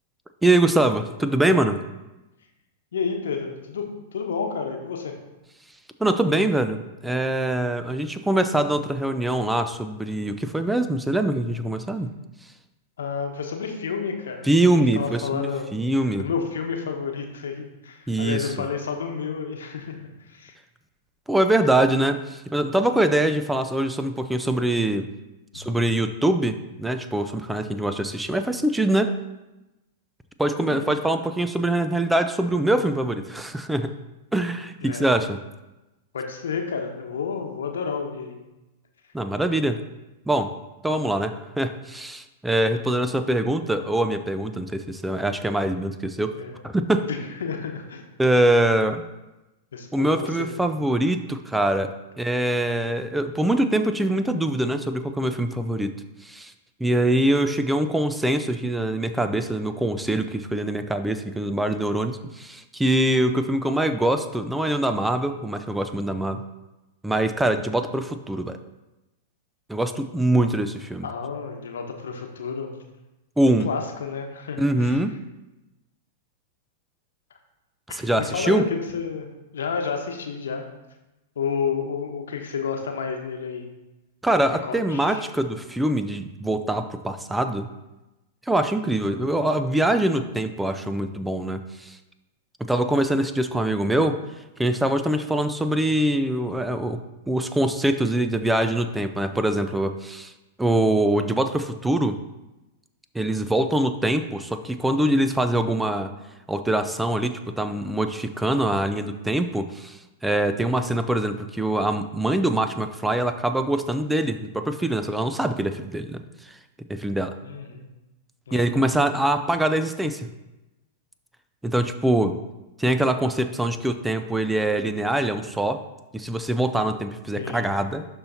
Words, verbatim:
E aí, Gustavo, tudo bem, mano? E aí, Pedro? Tudo, tudo bom, cara? E você? Mano, eu tô bem, velho. É, A gente tinha conversado na outra reunião lá sobre o que foi mesmo? Você lembra que a gente tinha conversado? Ah, foi sobre filme, cara. A gente Filme, tava foi sobre falando do meu filme. filme favorito aí. Aliás, eu Isso. falei só do meu aí. Pô, é verdade, né? Eu tava com a ideia de falar hoje sobre um pouquinho sobre, sobre YouTube, né? Tipo, sobre canais que a gente gosta de assistir, mas faz sentido, né? Pode, come- pode falar um pouquinho sobre, na realidade, sobre o meu filme favorito. O que que você É, acha? pode ser, cara. Eu vou, vou adorar ouvir aí. Não, maravilha. Bom, então vamos lá, né? É, respondendo a sua pergunta, ou a minha pergunta, não sei se isso é, acho que é mais menos que o seu. É. É, o Responda meu filme você. favorito, cara, é... eu- por muito tempo eu tive muita dúvida, né, sobre qual que é o meu filme favorito. E aí eu cheguei a um consenso aqui na minha cabeça, no meu conselho que fica dentro da minha cabeça, fica nos vários neurônios, que o que o filme que eu mais gosto não é nenhum da Marvel, por mais que eu goste muito da Marvel, mas, cara, De Volta para o Futuro, velho. Eu gosto muito desse filme. Ah, De Volta para o Futuro. Um Um. clássico, né? Uhum. Você já Me fala aí, o que que assistiu? você... Já, já assisti, já. O, o, o que que você gosta mais nele aí? Cara, a Qual... temática do filme de voltar pro passado, eu acho incrível. Eu- A viagem no tempo eu acho muito bom, né? Eu tava conversando esses dias com um amigo meu, que a gente tava justamente falando sobre o- é, o- os conceitos de de viagem no tempo, né? Por exemplo, o De Volta para o Futuro, eles voltam no tempo, só que quando eles fazem alguma alteração ali, tipo, tá modificando a linha do tempo. É, tem uma cena, por exemplo, que o- a mãe do Marty McFly, ela acaba gostando dele, do próprio filho, né? Só que ela não sabe que ele é filho dele, né? Que ele é filho dela. Uhum, E aí ele uhum. começa a a apagar da existência. Então, tipo, tem aquela concepção de que o tempo ele é linear, ele é um só. E se você voltar no tempo e fizer cagada,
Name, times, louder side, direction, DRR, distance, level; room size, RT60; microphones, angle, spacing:
voice 1, 0.4-1.8 6.0-12.1 14.4-16.3 18.1-18.5 21.3-25.1 25.5-29.1 30.4-33.9 34.3-35.4 39.1-39.8 40.3-40.5 40.8-46.3 46.6-47.1 48.2-49.0 49.9-51.9 52.2-55.9 56.2-56.5 56.8-66.4 67.0-68.6 69.7-71.1 73.4-73.7 74.6-75.2 77.9-78.7 84.2-87.7 88.5-92.0 92.7-94.2 94.6-97.0 97.3-100.3 100.6-102.2 103.1-106.1 106.5-116.2 116.9-117.3 118.5-120.3 121.6-122.3 122.8-125.8 126.1-128.2, right 1 dB, 5° right, 8 dB, 0.5 m, -23 dB
voice 2, 2.9-5.2 13.0-15.7 16.1-20.6 30.6-30.9 34.8-35.1 36.1-38.4 46.3-46.6 47.1-48.4 49.7-50.6 71.0-72.7 73.4-75.0 77.9-79.3 79.5-80.6 81.4-83.7 84.5-85.2 117.4-117.9 118.5-118.7 127.3-127.6, left 6 dB, 70° left, 3 dB, 1.1 m, -30 dB
11.5 x 4.4 x 2.8 m, 1.0 s
figure-of-eight pair, 100°, 0 cm